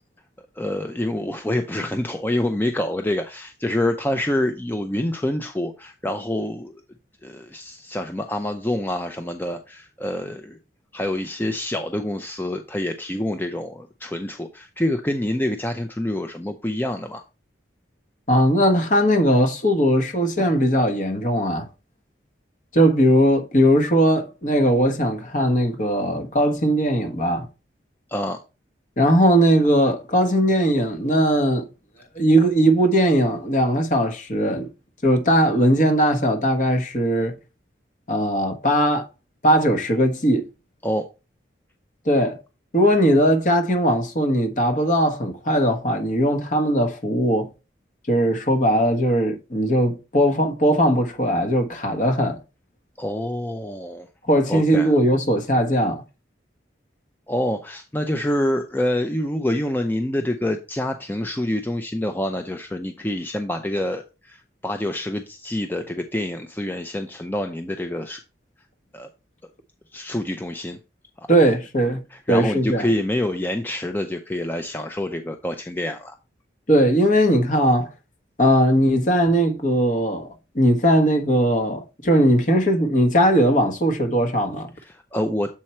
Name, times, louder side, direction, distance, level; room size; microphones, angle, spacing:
voice 1, 0.6-6.7 7.2-10.6 10.9-17.2 28.1-28.4 40.8-41.0 53.0-54.1 54.5-54.9 57.3-68.2 68.9-69.1 69.9-70.8 72.1-76.2 84.9-85.5, left 1 dB, 10° left, 0.4 m, -26 dB
voice 2, 18.3-21.7 22.7-27.5 29.0-31.7 32.1-34.7 35.0-37.3 38.1-39.1 39.4-40.5 42.0-42.4 42.7-47.5 48.1-52.4 54.3-56.0 71.3-72.0 72.3-72.9 76.7-77.9 78.4-84.7, equal, 45° left, 1.2 m, -19 dB
7.4 x 4.4 x 4.3 m
head